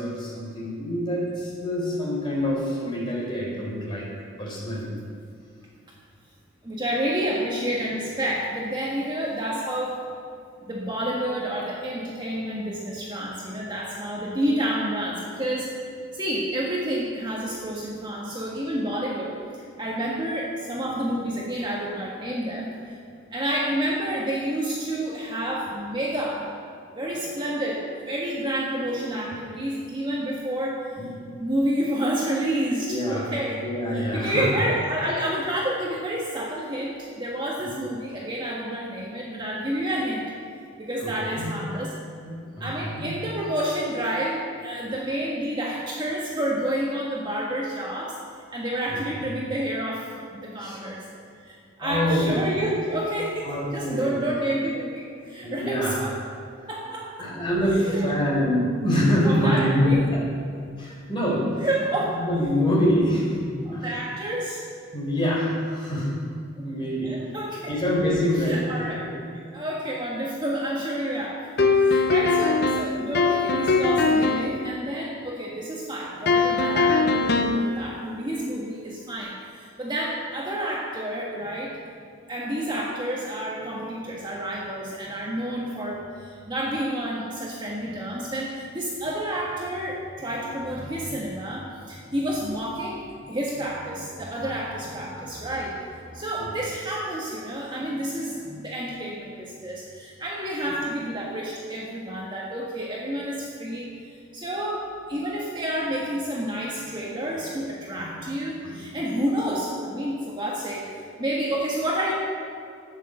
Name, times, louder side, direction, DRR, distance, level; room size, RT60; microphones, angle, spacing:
voice 1, 0.0-4.1 4.4-4.9 31.0-31.1 32.8-33.3 33.6-34.5 37.6-37.7 41.2-41.5 42.2-43.1 49.1-49.2 50.6-50.8 51.8-52.5 53.4-54.2 55.4-56.3 57.2-60.2 60.8-61.5 62.0-63.9 64.9-66.1 66.6-67.1 67.7-68.6 69.0-69.1 96.4-96.5 108.0-108.1 108.6-108.7, equal, 25° left, -5 dB, 3.8 m, -25 dB
voice 2, 6.6-10.0 10.7-15.7 16.1-23.0 23.3-26.4 27.0-30.8 31.4-33.6 33.9-40.3 40.8-41.9 42.6-48.2 48.5-51.0 51.4-56.2 56.7-57.4 57.7-58.1 59.2-60.1 61.6-62.1 63.6-64.6 66.6-66.7 67.0-67.8 68.5-69.0 69.5-71.5 71.8-81.8 82.3-103.9 104.3-110.9 111.2-112.1, right 1 dB, 20° right, -4 dB, 1.4 m, -29 dB
sound 1, 71.6-74.6 76.3-77.7, left 3 dB, 50° left, 0.8 m, -21 dB
12.0 x 9.3 x 6.9 m, 2.3 s
head